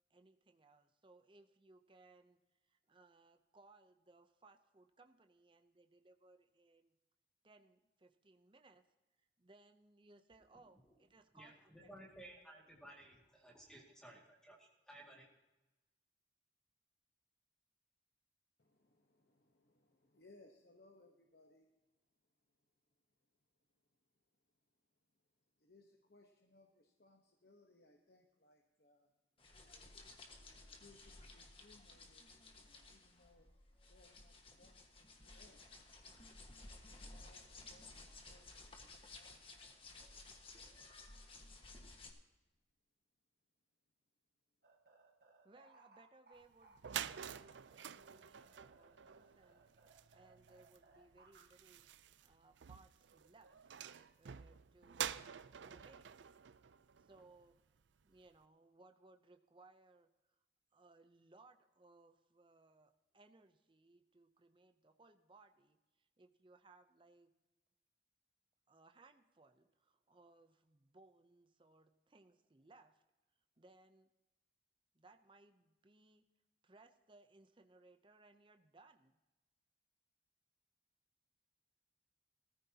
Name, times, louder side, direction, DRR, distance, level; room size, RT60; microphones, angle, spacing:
voice 1, 0.1-6.9 7.4-8.9 9.2-11.5 11.8-11.9 45.4-47.6 48.0-49.7 50.1-51.9 52.2-53.7 54.2-55.2 55.6-56.1 57.0-57.6 58.0-60.4 60.7-67.3 68.7-73.0 73.6-74.1 74.9-76.3 76.6-79.2, right 3 dB, 25° right, 7 dB, 0.6 m, -66 dB
voice 2, 11.3-15.3, right 1 dB, 5° left, -2 dB, 2.1 m, -57 dB
voice 3, 18.6-21.7 25.6-29.1 30.7-32.3 32.9-33.5 33.9-35.6 36.9-39.5, left 2 dB, 55° left, 2 dB, 1.1 m, -67 dB
sound 1, 29.4-42.1, left 3 dB, 30° left, 1.4 m, -56 dB
sound 2, 44.6-51.5, right 3 dB, 55° right, 1.4 m, -67 dB
sound 3, 46.4-46.5 46.7-57.5, right 9 dB, 80° right, 0.5 m, -48 dB
19.5 x 14.0 x 2.9 m, 1.1 s
head